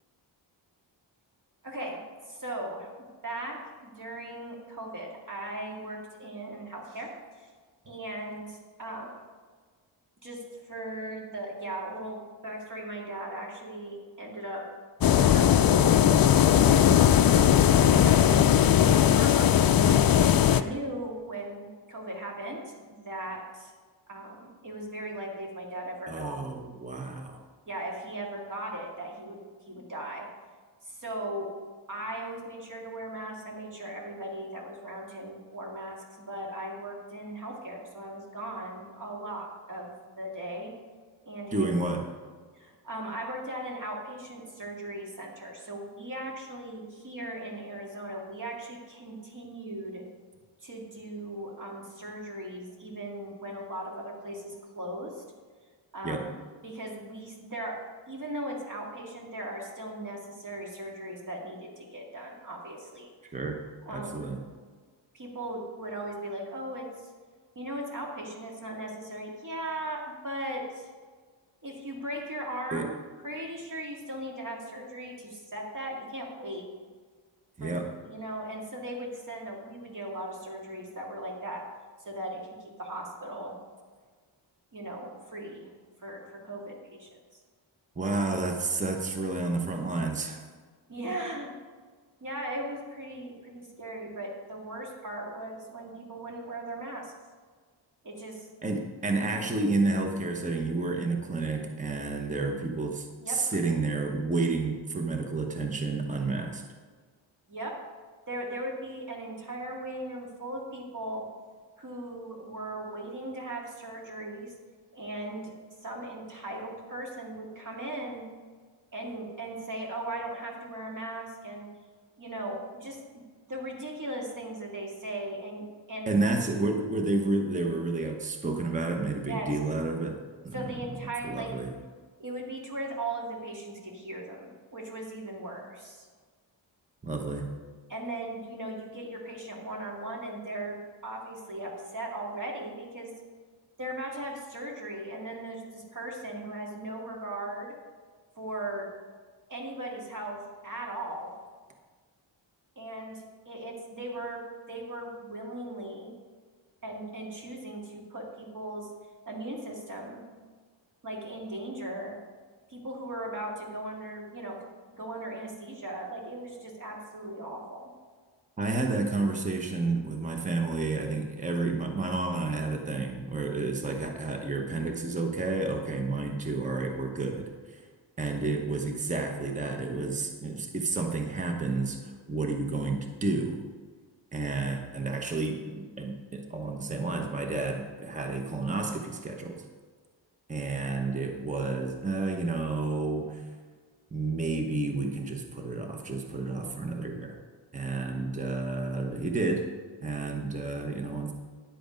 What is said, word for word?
Okay, so back during COVID, I worked in healthcare, and um, just for the, yeah, a little backstory, my dad actually ended up I knew when COVID happened that um, it was very likely if my dad ever got Oh, wow. yeah, if he ever got it, that he would he would die. So I always made sure to wear masks. I made sure everybody that was around him wore masks, but I worked in healthcare, so I was gone a lot of the day. And his, Doing what? um, I worked at an outpatient surgery center. So we actually, here in Arizona, we actually continued to do um, surgeries even when a lot of other places closed. Um, Yeah. because we there even though it's outpatient, there are still necessary surgeries that needed to get done, obviously. Sure. Um, Excellent. people would always be like, oh, it's, you know, it's outpatient, it's not necessary. Yeah, but if you break your arm, It pretty sure you still need to have surgery to set that. You can't wait for, Yep. you know, and so they would send, a, we would get a lot of surgeries that were like that so that it can keep the hospital, you know, free for, for COVID patients. Wow, that's that's really on the front lines. Yeah. Yeah, it was pretty pretty scary, but the worst part was when people wouldn't wear their masks. It just And and actually in the healthcare setting, you were in a clinic and there are people s- Yep. sitting there waiting for medical attention unmasked. Yep. There there would be an entire waiting room full of people who were waiting to have surgeries, and some entitled person would come in and and say, oh, I don't have to wear a mask, and you know, just the ridiculous things that they say, and And and that's were, were they re- they were really outspoken about it, made a big yes. deal out of it. So the Oh, that's entire, like, lovely. it would be to where all of the patients could hear them, which was even worse. Lovely. And then, you know, you get your patient one-on-one and they're obviously upset already because they're about to have surgery, and then there's this person who has no regard for anybody's health at all. And it's they were they were willingly and, and choosing to put people's immune system like in danger, people who were about to go under, you know, go under anesthesia. Like, it was just absolutely awful. I had that conversation with my family. I think every my, my mom and I had a thing where it's like, "Ha- ha- your appendix is okay. Okay, mine too. All right, we're good." And it was exactly that. It was, if something happens, what are you going to do? And and actually, and it- along the same lines, my dad had a colonoscopy scheduled, and it was, uh, you know, maybe we can just put it off, just put it off for another year. And uh, he did. And, uh, you know,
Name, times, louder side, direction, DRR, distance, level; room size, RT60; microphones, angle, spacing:
voice 1, 1.6-2.9 3.2-7.1 7.4-7.5 7.9-9.3 10.2-14.6 15.3-16.1 16.6-23.7 24.1-26.4 27.7-29.4 29.7-30.3 30.8-31.5 31.9-40.7 41.2-41.7 42.5-50.0 50.6-55.2 55.9-56.3 56.6-57.8 58.1-63.1 63.9-64.4 65.1-67.1 67.6-70.9 71.6-76.7 77.6-81.6 82.1-83.6 84.7-85.7 86.0-87.2 90.9-91.5 92.2-97.1 98.0-98.5 103.2-103.6 107.5-107.8 108.3-111.2 111.8-114.5 114.9-115.5 115.8-118.3 118.9-121.7 122.2-126.1 129.3-129.5 130.5-131.5 132.2-136.1 137.9-143.1 143.8-147.7 148.4-148.9 149.5-151.3 152.8-154.4 154.7-156.1 156.8-158.9 159.3-160.2 161.0-162.2 162.7-164.6 164.9-167.9, right 1 dB, 40° right, -1 dB, 2.3 m, -38 dB
sound 1, 15.0-20.6, left 9 dB, 50° left, 0.5 m, -19 dB
voice 2, 26.1-27.4 41.5-42.1 56.0-56.3 63.3-63.6 63.9-64.4 72.7-72.9 77.6-77.9 88.0-90.4 98.6-106.6 126.1-130.2 130.4-130.9 131.2-131.7 137.0-137.5 168.6-177.8 178.2-183.6 184.3-189.6 190.5-193.4 194.1-197.4 197.7-199.7 200.0-201.3, right 3 dB, 15° right, 3 dB, 0.9 m, -30 dB
10.5 x 7.7 x 5.2 m, 1.5 s
wide cardioid pair, 125°, 47 cm